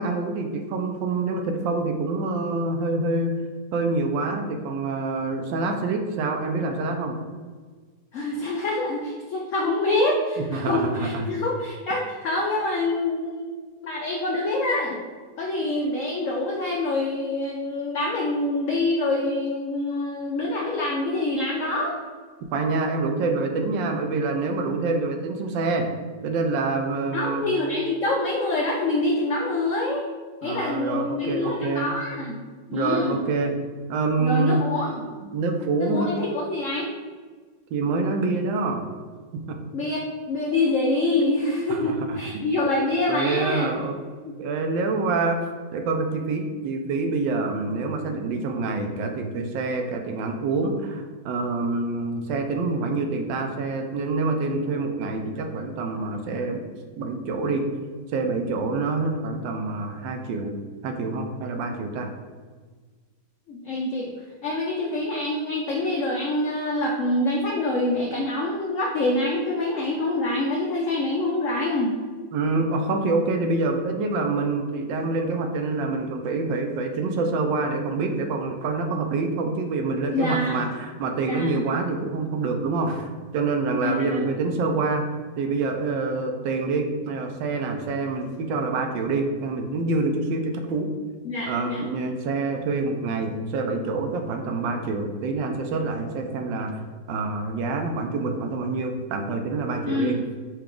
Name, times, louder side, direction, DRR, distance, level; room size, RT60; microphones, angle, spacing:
voice 1, 0.0-3.3 3.7-7.2 10.5-11.3 22.5-25.9 26.2-27.4 30.4-31.9 32.7-33.5 33.9-34.6 35.2-36.1 37.7-38.8 39.5-39.6 41.7-42.4 43.1-43.9 44.4-45.4 45.7-56.6 57.0-57.6 58.1-60.6 60.8-62.1 72.3-85.0 85.4-90.9 91.5-96.7 97.1-100.2, right 3 dB, 80° right, 4 dB, 1.3 m, -26 dB
voice 2, 8.1-13.5 13.8-15.0 15.4-22.0 27.1-30.1 30.4-32.4 32.7-33.2 34.2-35.0 35.8-36.9 39.7-43.7 44.2-44.4 63.5-64.1 64.4-71.9 80.1-80.7 81.2-81.6 83.8-84.2 91.2-91.8 99.9-100.2, left 2 dB, 90° left, -1 dB, 0.6 m, -26 dB
5.8 x 2.3 x 3.7 m, 1.5 s
omnidirectional pair, 2.0 m